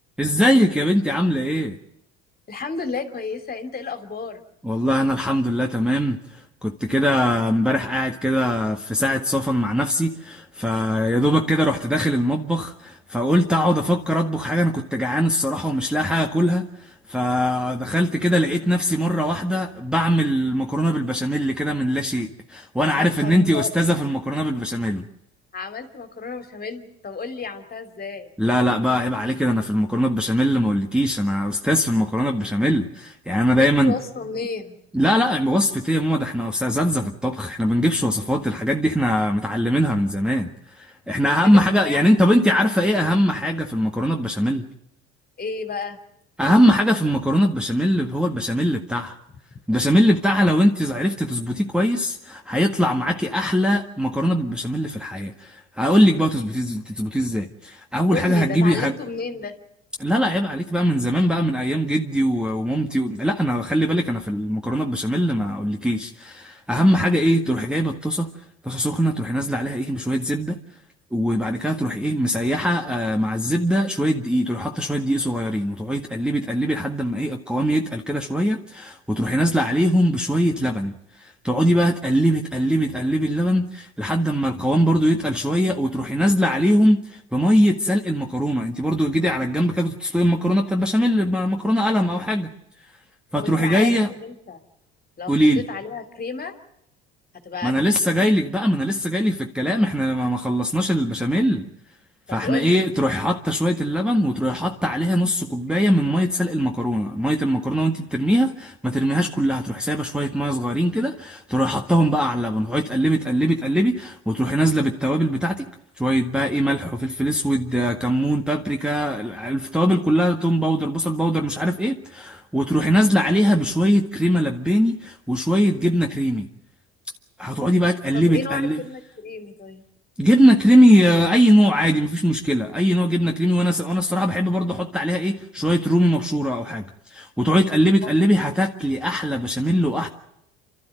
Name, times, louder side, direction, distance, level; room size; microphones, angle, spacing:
voice 1, 0.2-1.8 4.6-6.2 6.6-25.0 28.4-34.0 34.9-44.7 46.4-49.1 49.7-58.9 60.0-68.3 68.6-70.6 71.1-81.0 81.4-87.0 87.3-92.5 93.3-94.1 95.3-95.6 97.6-101.7 102.3-115.7 116.0-126.5 127.4-128.8 130.2-136.9 137.1-140.1, equal, 5° right, 1.7 m, -21 dB
voice 2, 2.5-4.4 22.9-23.7 25.5-28.3 33.5-34.7 41.4-41.6 41.9-42.2 45.4-46.0 46.4-46.6 58.1-59.5 93.3-94.6 95.2-96.5 97.4-97.9 102.3-102.7 128.1-129.8, left 4 dB, 30° left, 3.0 m, -32 dB
28.0 x 13.0 x 9.2 m
supercardioid pair, 90°, 30 cm